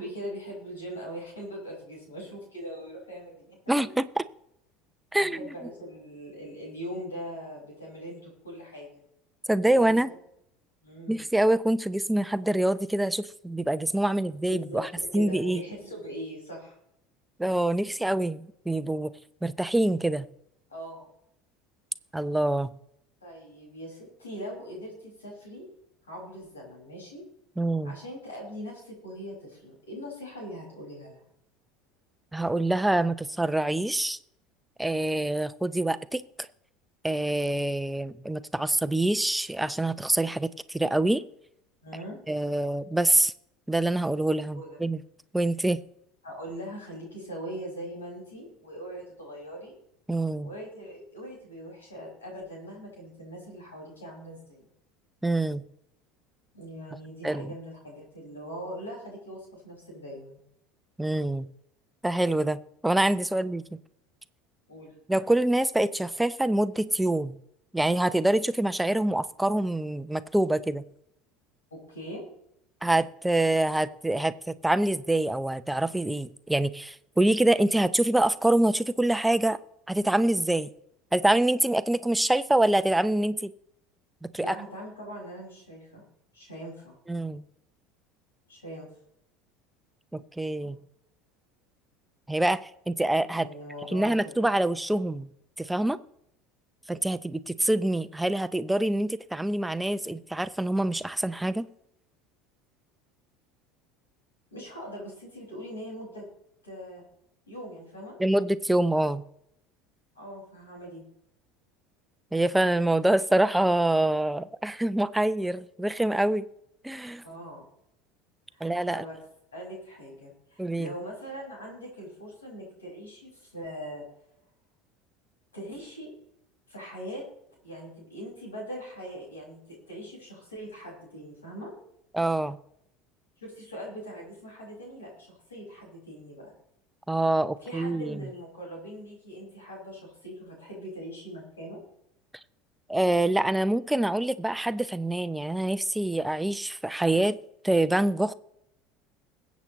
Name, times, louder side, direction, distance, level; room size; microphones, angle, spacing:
voice 1, 0.0-3.7 5.1-9.0 9.7-10.0 10.8-11.2 14.5-16.8 20.7-21.1 23.2-25.7 26.1-27.2 27.8-31.2 41.8-42.2 44.5-44.8 46.2-49.7 50.4-54.7 56.5-60.4 63.3-63.4 64.7-64.9 71.7-72.2 84.4-86.0 86.3-87.0 88.5-88.9 90.6-90.8 93.3-94.5 104.5-106.2 106.6-107.0 107.5-108.2 110.1-111.0 117.2-117.7 118.5-119.2 119.5-124.0 125.5-126.1 126.7-127.2 127.6-131.7 133.4-136.5 137.6-141.8, equal, 85° left, 5.6 m, -41 dB
voice 2, 3.7-4.2 5.1-5.5 9.5-10.1 11.1-15.6 17.4-19.1 19.4-20.3 22.1-22.7 27.6-28.0 32.3-34.2 34.8-36.5 37.0-41.2 42.3-43.3 43.7-45.0 45.3-45.8 50.1-50.5 55.2-55.6 57.2-57.5 61.0-61.5 62.0-63.6 65.1-67.4 67.7-70.8 72.8-79.6 79.9-80.7 81.1-83.5 84.2-84.5 87.1-87.4 90.1-90.8 92.3-93.5 93.9-95.3 95.6-96.0 96.9-101.7 108.2-109.2 112.3-116.5 116.8-117.2 118.6-119.0 120.6-120.9 132.1-132.6 137.1-138.3 142.9-147.4 147.6-148.3, right 1 dB, 5° right, 0.7 m, -25 dB
22.0 x 8.3 x 3.1 m
figure-of-eight pair, 70°, 0 cm